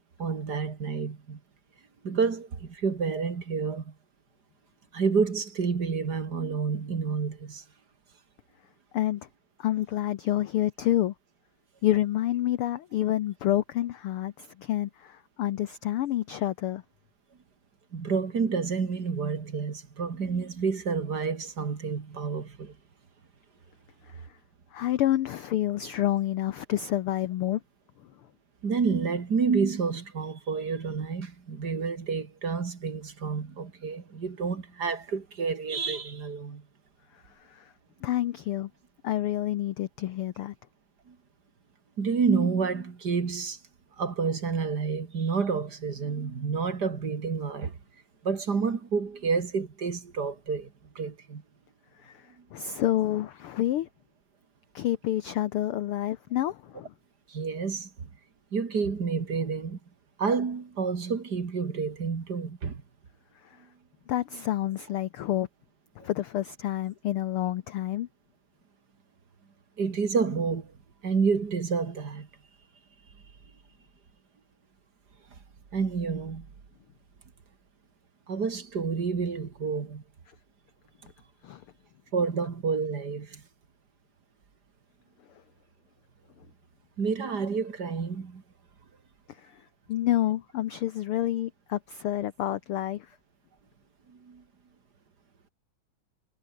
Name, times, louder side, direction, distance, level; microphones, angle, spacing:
voice 1, 0.2-1.4 2.0-3.9 4.9-7.6 17.9-22.7 28.6-36.6 41.1-41.2 42.0-43.6 44.0-47.7 48.2-51.4 57.3-57.9 58.5-59.8 60.2-62.8 69.8-70.7 71.0-72.3 75.7-76.5 78.3-80.0 82.1-83.4 87.0-88.4 94.1-94.4, right 5 dB, 35° right, 2.3 m, -29 dB
voice 2, 8.9-9.3 9.6-11.1 11.8-16.8 24.1-24.2 24.7-27.6 37.5-37.7 38.0-38.7 39.0-40.5 52.0-53.9 54.7-56.9 64.1-65.5 66.0-68.1 81.4-81.6 89.4-89.5 89.9-93.1, left 13 dB, 80° left, 1.2 m, -28 dB
omnidirectional pair, 3.4 m